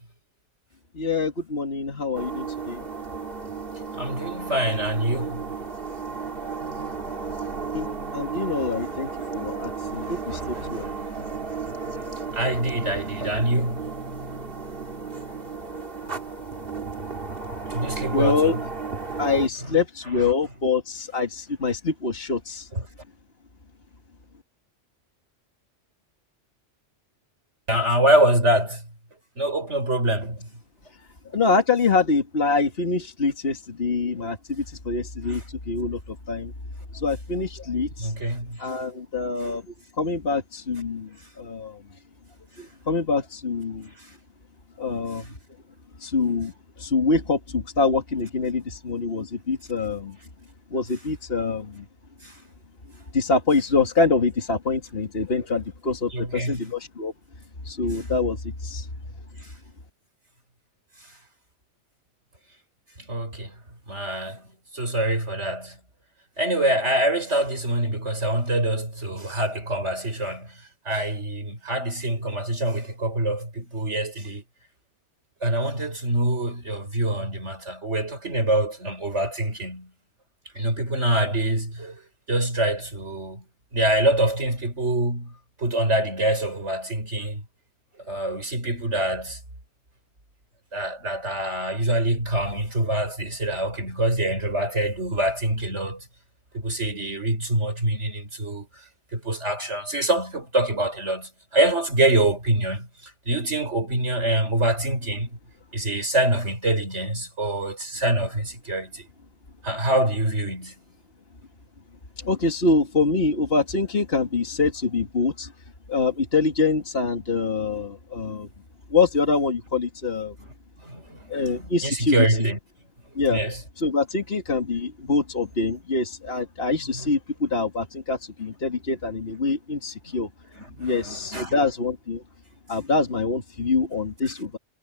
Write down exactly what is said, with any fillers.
Yeah, good morning. How are you doing today? I'm doing fine, and you? In, I'm doing all right. Thank you for asking. Hope you slept well. I did, I did, and you? Did you sleep well Well, too? I slept well, but I sleep. My sleep was short. And, and why was that? No, hope no problem. No, I actually had a plan. I finished late yesterday. My activities for yesterday took a whole lot of time, so I finished late. Okay. And uh, coming back to um, coming back to uh, to to wake up to start working again early this morning was a bit um, was a bit um, disappoint. It was kind of a disappointment eventually because of the person Okay. did not show up. So that was it. Okay. My so sorry for that. Anyway, I, I reached out this morning because I wanted us to have a conversation. I had the same conversation with a couple of people yesterday, and I wanted to know your view on the matter. We were talking about um, overthinking. You know, people nowadays just try to. There are a lot of things people put under the guise of overthinking. Uh, we see people that that that are usually calm introverts. They say that okay, because they're introverted, they overthink a lot. People say they read too much meaning into people's actions. So it's something people talk about a lot. I just want to get your opinion. Do you think opinion um, overthinking is a sign of intelligence or it's a sign of insecurity? H- how do you view it? Okay, so for me, overthinking can be said to be both um, intelligence and uh, uh, what's the other one you call it? Um, uh, insecurity. Insecurity. Yeah. Yes. So overthinking can be both of them. Yes, I, I used to see people that overthink are to be intelligent and in a way insecure. Yes, so that's one thing. Uh, that's my own view on this over.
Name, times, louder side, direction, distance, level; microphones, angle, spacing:
voice 1, 0.9-2.9 7.7-7.9 8.1-10.9 18.1-18.7 19.2-22.7 31.3-36.5 36.9-38.1 38.6-39.6 40.0-41.8 42.6-43.9 44.8-45.3 46.0-46.5 46.8-50.2 50.7-51.9 53.1-57.1 57.6-58.9 112.2-115.5 115.9-118.5 118.9-120.3 121.3-122.3 123.2-123.4 123.8-130.3 130.8-132.2 132.7-134.6, left 4 dB, 55° left, 2.4 m, -25 dB
sound 1, 2.1-19.5, right 5 dB, 50° right, 2.4 m, -34 dB
voice 2, 3.9-5.5 9.8-11.6 12.1-13.9 16.0-16.1 17.7-18.6 20.2-20.3 22.7-22.8 27.7-28.8 29.4-30.5 35.3-35.4 38.0-38.7 52.2-52.3 56.1-56.6 63.1-63.5 63.9-64.4 64.7-65.8 66.4-70.5 70.8-74.4 75.4-79.9 80.5-82.0 82.3-83.4 83.7-85.3 85.6-87.4 88.1-89.4 90.7-96.0 96.5-98.7 99.1-102.9 103.3-105.3 105.7-109.1 109.6-110.7 120.8-122.6 123.3-123.6 130.5-131.6, right 1 dB, 70° right, 6.6 m, -25 dB
omnidirectional pair, 1.2 m